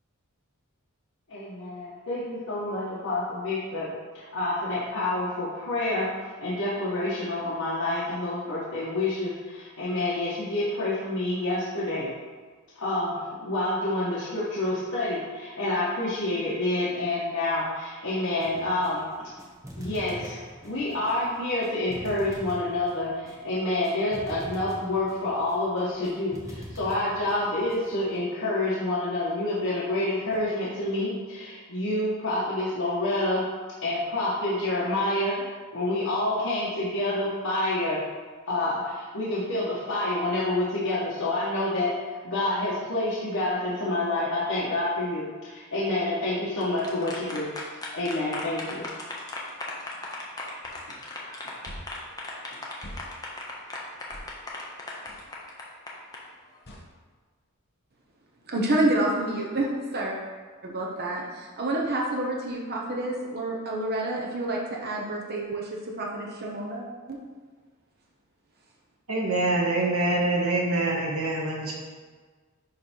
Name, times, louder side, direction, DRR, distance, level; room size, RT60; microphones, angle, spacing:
voice 1, 1.3-6.1 6.4-12.1 12.8-19.3 19.8-20.4 20.6-33.5 33.8-35.5 35.7-38.1 38.5-42.0 42.2-47.5 47.9-48.9, left 2 dB, 65° left, -9 dB, 1.6 m, -28 dB
sound 1, 18.4-28.2, equal, 15° right, 1.2 m, -44 dB
sound 2, 46.4-56.2, left 2 dB, 20° left, 1.2 m, -37 dB
sound 3, 50.6-50.8 51.6-51.9 52.8-53.1 54.1-54.3 55.1-55.3 56.7-56.9, equal, 50° left, 1.3 m, -42 dB
voice 2, 58.5-60.1 60.6-65.7 66.0-67.2, right 1 dB, 45° right, -2 dB, 1.1 m, -28 dB
voice 3, 69.1-71.7, right 2 dB, 80° right, -2 dB, 1.7 m, -25 dB
10.5 x 3.5 x 4.5 m, 1.5 s
head